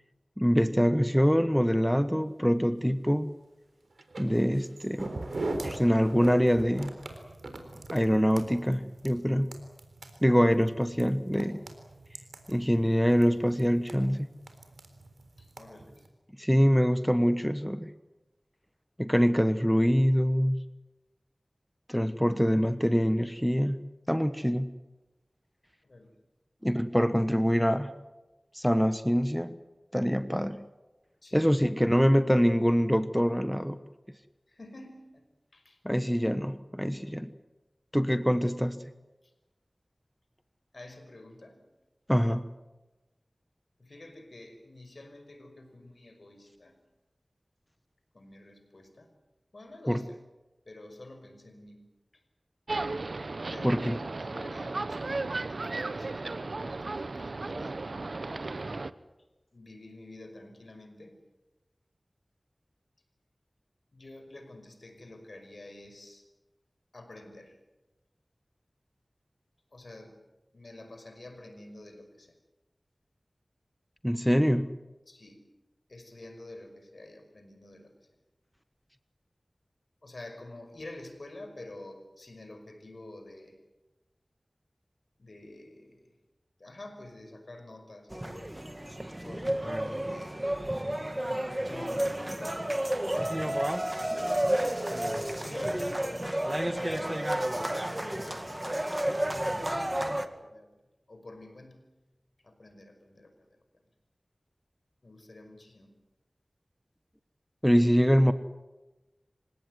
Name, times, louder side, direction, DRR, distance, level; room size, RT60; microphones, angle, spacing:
voice 1, 0.4-3.3 4.2-5.2 5.6-6.9 7.9-9.5 10.2-11.6 12.5-14.3 16.4-17.9 19.0-20.6 21.9-23.8 24.1-24.7 26.6-27.9 28.5-29.6 29.9-30.7 31.3-33.8 35.8-37.3 37.9-38.8 42.1-42.5 49.9-50.0 53.6-54.0 74.0-74.7 107.6-108.3, equal, ahead, 11 dB, 1.2 m, -24 dB
sound 1, 4.0-16.1, right 2 dB, 90° right, 3.8 m, -41 dB
voice 2, 15.4-16.1 25.8-26.1 31.2-31.6 34.5-35.2 35.5-36.0 39.2-39.3 40.7-41.6 43.8-46.8 48.1-49.1 49.5-50.2 50.7-51.8 52.1-52.2 53.5-58.5 59.5-61.2 63.9-66.2 66.9-67.6 69.7-70.2 70.5-72.3 75.1-75.4 75.9-77.9 80.0-83.6 85.2-86.1 86.6-88.6 89.2-90.4 91.3-94.5 95.1-100.7 101.1-101.9 102.4-103.6 105.0-105.9, left 2 dB, 65° left, 7 dB, 5.6 m, -49 dB
sound 2, 52.7-58.9, right 3 dB, 70° right, 1.0 m, -35 dB
sound 3, 88.1-100.3, right 1 dB, 20° right, 2.1 m, -31 dB
27.0 x 17.5 x 9.6 m, 1.1 s
wide cardioid pair, 40°, 0 cm